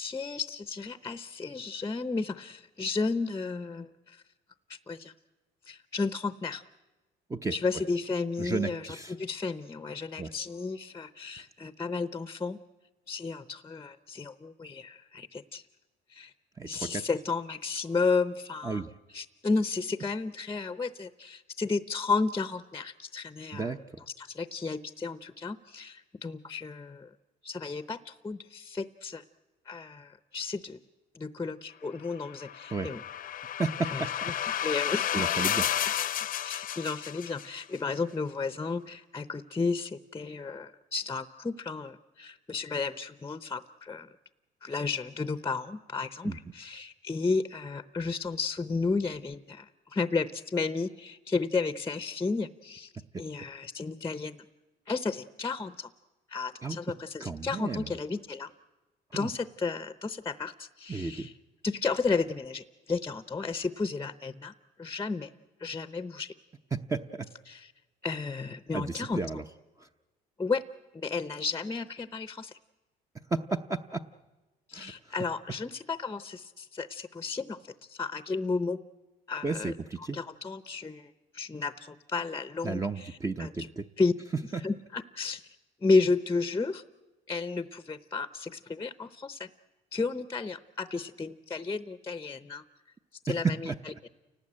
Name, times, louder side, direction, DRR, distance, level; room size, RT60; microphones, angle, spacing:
voice 1, 0.0-4.2 4.7-5.1 5.7-6.6 7.5-12.6 13.1-15.7 16.1-16.3 16.7-18.8 19.1-23.7 24.2-27.1 27.4-29.2 29.7-30.8 31.1-33.0 33.9-34.0 34.4-35.2 36.2-44.1 44.6-52.9 53.2-54.4 54.9-55.9 56.3-58.5 59.1-61.3 61.6-65.3 65.6-66.3 67.5-67.7 68.0-69.3 70.4-70.6 70.9-72.6 74.7-78.8 79.3-79.7 80.1-83.5 84.0-84.1 84.6-85.4 85.8-86.8 87.3-89.5 89.9-92.6 93.2-94.1, left 4 dB, 15° left, 12 dB, 0.7 m, -33 dB
voice 2, 8.4-9.1 10.2-10.3 16.6-17.0 18.6-18.9 23.5-24.0 32.7-32.9 33.6-34.1 35.1-35.7 46.2-46.4 56.6-56.8 57.2-57.9 59.1-59.3 60.9-61.3 66.7-67.3 68.7-69.4 69.8-69.9 73.3-74.0 74.7-74.9 79.4-80.2 82.6-83.8 84.5-84.6 93.6-93.7, right 3 dB, 20° right, 5 dB, 0.8 m, -33 dB
sound 1, 32.3-37.6, left 11 dB, 55° left, 0.7 m, -31 dB
29.0 x 18.5 x 8.7 m, 1.1 s
cardioid pair, 110°, 17 cm